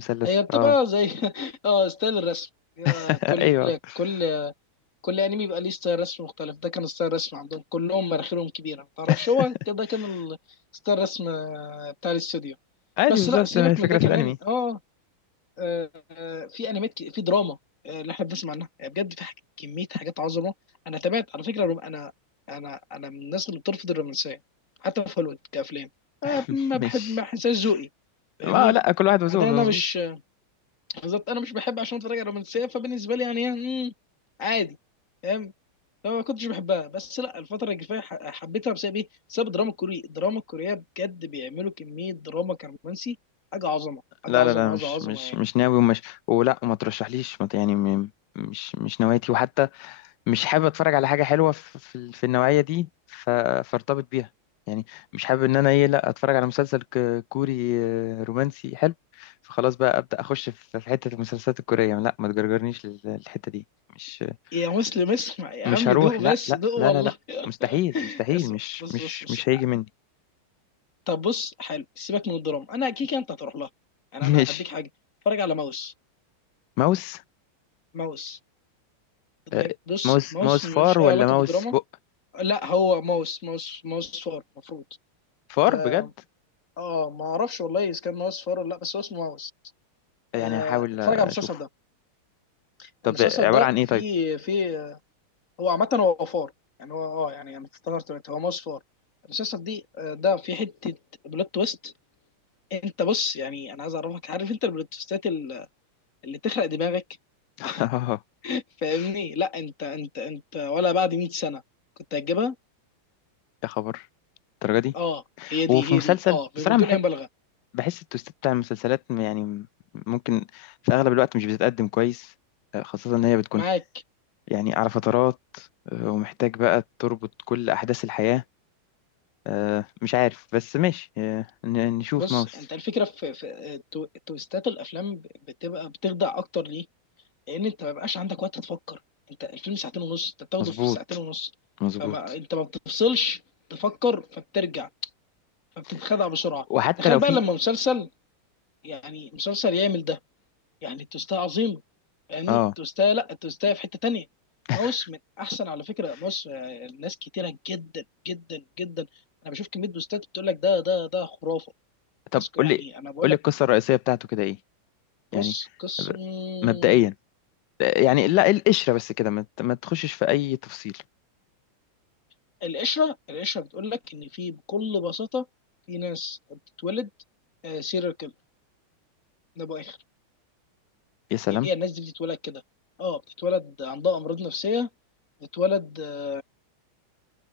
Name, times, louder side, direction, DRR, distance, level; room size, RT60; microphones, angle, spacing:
voice 1, 0.2-2.5 2.8-4.5 5.0-10.4 10.9-12.6 13.1-14.8 15.6-17.6 17.8-20.5 20.9-22.1 22.5-24.4 24.8-25.9 26.2-27.9 28.4-28.7 29.3-30.2 30.9-33.9 34.4-34.8 35.2-35.5 36.0-43.2 43.5-45.4 64.5-68.5 68.8-69.4 71.1-73.7 74.1-74.9 75.3-75.9 77.9-78.4 79.5-81.7 82.3-84.8 85.6-86.1 86.8-89.5 90.4-91.7 92.8-93.7 93.9-95.0 95.6-96.5 96.8-98.8 99.3-101.0 101.2-101.9 102.7-105.7 106.2-107.0 107.6-107.8 108.4-111.6 112.1-112.6 114.9-115.2 115.5-117.3 123.5-123.8 132.2-135.3 135.6-136.9 137.5-139.0 139.4-141.5 142.0-143.4 143.7-144.9 145.8-146.7 147.0-148.1 148.8-150.2 150.8-151.8 152.3-154.3 154.7-159.1 159.4-161.7 162.4-163.4 165.3-167.0 172.6-175.5 175.9-177.1 177.6-178.3 179.6-180.0 181.5-182.6 183.0-184.9 185.5-186.4, left 5 dB, 40° left, 2.1 m, -28 dB
voice 2, 2.8-3.7 9.1-9.3 13.0-14.4 26.2-26.4 26.7-27.1 28.4-29.8 44.3-48.1 48.4-54.3 54.7-63.6 64.0-64.3 65.6-67.1 67.5-69.9 74.2-74.6 76.8-77.2 79.5-79.8 80.0-81.5 81.7-81.8 85.5-86.1 90.3-91.1 93.0-94.0 107.6-108.2 108.9-109.0 113.6-114.0 114.6-114.9 115.4-117.0 117.7-119.7 119.9-122.3 122.7-123.6 124.5-127.2 127.5-128.4 129.5-132.5 140.6-141.0 141.8-142.2 146.7-147.4 152.5-152.7 154.7-154.9 162.3-162.8 163.2-164.6 165.3-165.5 166.0-166.1 166.6-167.1 167.8-171.0 181.3-181.7, left 17 dB, 70° left, 1.1 m, -23 dB
open air
omnidirectional pair, 2.4 m